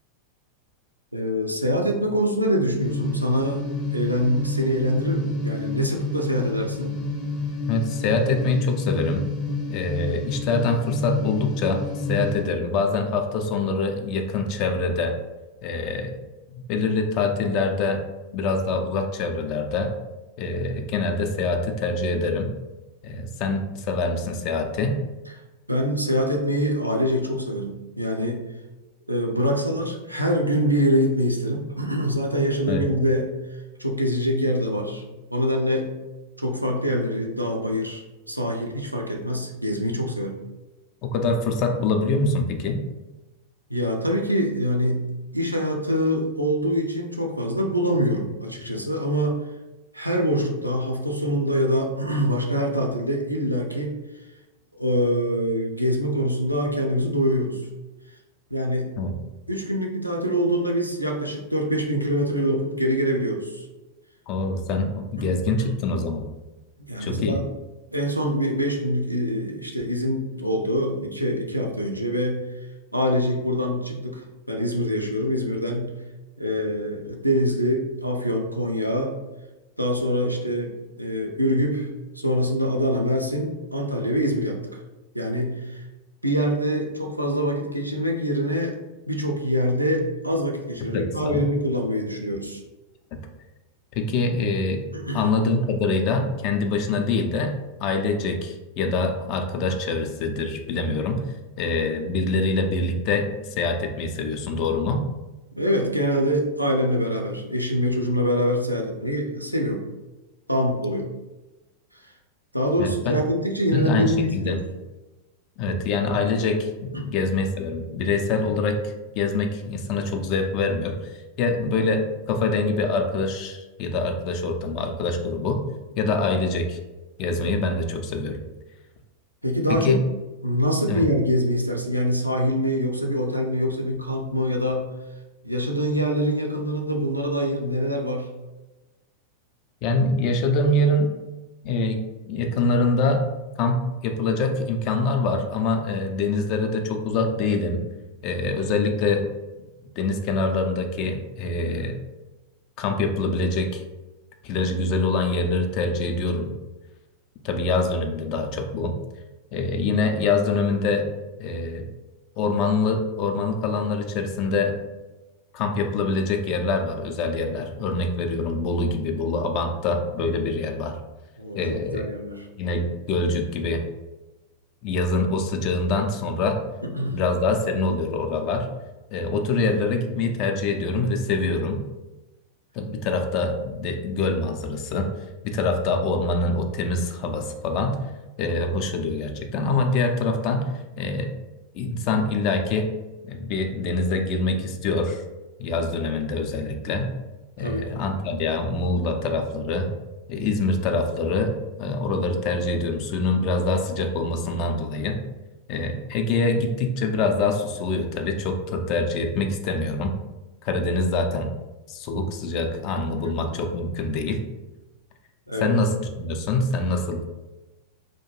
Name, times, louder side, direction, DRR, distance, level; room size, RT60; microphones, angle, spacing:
voice 1, 1.1-7.0 25.7-28.5 29.1-33.3 33.8-35.9 36.4-38.0 38.3-40.4 43.7-45.0 45.3-49.4 49.9-53.9 54.7-57.6 58.5-58.9 59.5-63.7 65.2-65.3 65.6-65.7 66.9-67.4 67.9-72.4 72.9-75.9 76.4-79.2 79.8-81.9 82.2-84.6 85.1-85.8 86.2-88.8 89.1-92.6 94.9-95.3 105.6-109.8 110.5-111.1 112.5-114.6 116.9-117.1 129.4-130.0 130.4-134.9 135.4-138.3 171.4-172.5 176.8-177.2 197.6-197.8 215.5-215.7, equal, 90° right, 0 dB, 0.4 m, -24 dB
sound 1, 2.8-12.4, left 2 dB, 20° left, 0.7 m, -29 dB
voice 2, 7.7-9.3 9.7-11.8 12.1-15.2 15.6-16.1 16.6-18.0 18.3-19.9 20.4-22.5 23.0-25.0 32.7-32.8 41.0-42.8 59.0-59.1 64.3-66.3 67.0-67.4 90.8-91.4 93.1-93.2 93.9-94.8 95.1-97.5 97.8-101.2 101.6-105.0 112.8-113.2 113.7-114.6 115.6-125.6 126.0-126.8 127.2-128.4 129.7-130.0 130.9-131.0 139.8-141.1 141.6-142.0 142.3-143.2 143.6-147.8 148.2-149.2 150.0-152.0 152.8-153.8 154.4-156.5 157.4-159.0 159.5-161.1 161.4-161.9 162.4-164.8 165.5-171.0 171.6-172.0 172.6-173.8 174.8-176.6 177.1-178.7 179.1-181.8 182.7-185.1 185.4-188.0 188.4-190.7 191.0-191.3 191.7-192.9 193.2-195.2 195.6-197.1 197.6-199.9 200.3-205.2 205.7-210.2 210.6-211.5 211.9-214.4 215.6-217.3, left 3 dB, 40° left, 4 dB, 0.4 m, -25 dB
2.4 x 2.1 x 3.0 m, 1.1 s
figure-of-eight pair, 90°, 0 cm